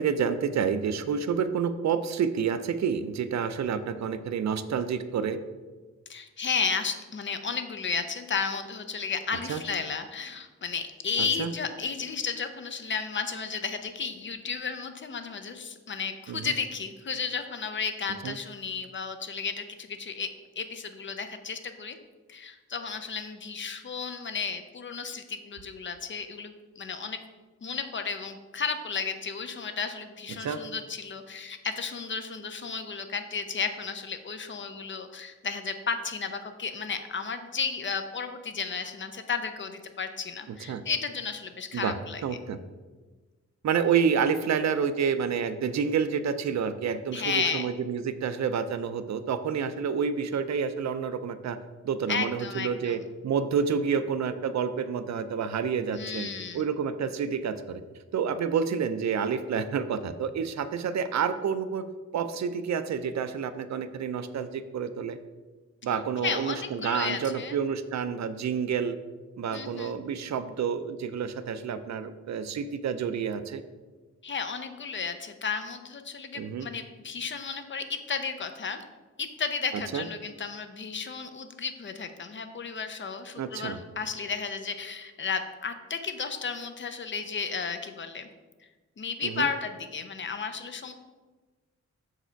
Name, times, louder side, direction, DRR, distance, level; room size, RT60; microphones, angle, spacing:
voice 1, 0.0-5.4 9.5-9.6 11.4-11.5 16.3-16.5 18.2-18.3 30.4-30.6 40.7-40.8 41.7-41.9 42.2-42.6 43.6-51.6 51.8-57.8 58.1-61.9 62.1-65.2 65.8-69.0 69.4-73.6 76.3-76.7 79.9-80.0 83.4-83.8 89.2-89.5, right 6 dB, 70° right, 12 dB, 0.5 m, -29 dB
voice 2, 6.1-22.0 22.3-27.2 27.6-42.2 47.1-47.7 52.1-53.0 55.9-56.7 66.2-67.6 69.5-70.0 74.2-78.8 79.2-88.3 88.6-88.7 89.0-90.9, left 5 dB, 40° left, 8 dB, 0.5 m, -33 dB
6.5 x 4.9 x 4.5 m, 1.3 s
wide cardioid pair, 165°, 29 cm